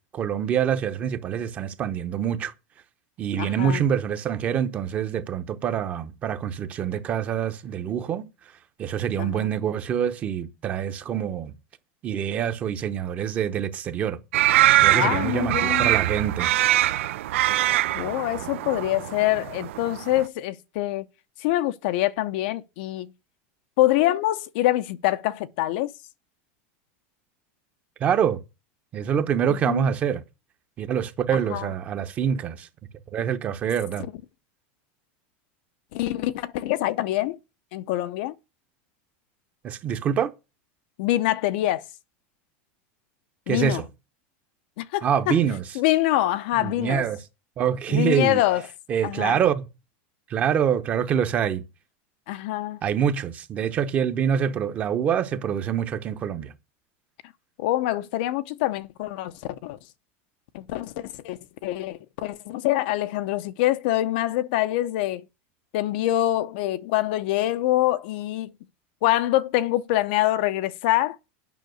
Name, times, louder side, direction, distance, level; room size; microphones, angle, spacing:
voice 1, 0.1-2.5 3.2-8.3 8.8-11.5 12.0-14.2 14.7-16.5 28.0-28.4 28.9-30.2 30.8-32.7 33.1-34.1 39.6-40.3 43.5-43.9 45.0-45.6 46.6-47.2 47.6-48.4 48.9-49.6 50.3-51.6 52.8-56.5, right 8 dB, 20° right, 0.9 m, -25 dB
voice 2, 3.4-3.8 9.2-9.5 14.9-16.0 17.9-21.1 21.4-23.1 23.8-25.9 29.5-29.9 31.5-31.7 35.9-37.4 37.7-38.3 41.0-41.8 43.5-43.8 44.8-45.4 45.7-47.0 47.9-48.6 49.0-49.4 52.3-52.8 57.6-59.8 60.5-65.2 65.7-68.5 69.0-71.2, left 15 dB, 50° left, 0.7 m, -25 dB
sound 1, 14.3-20.2, right 15 dB, 80° right, 0.5 m, -23 dB
9.3 x 5.8 x 7.8 m
supercardioid pair, 175°, 7 cm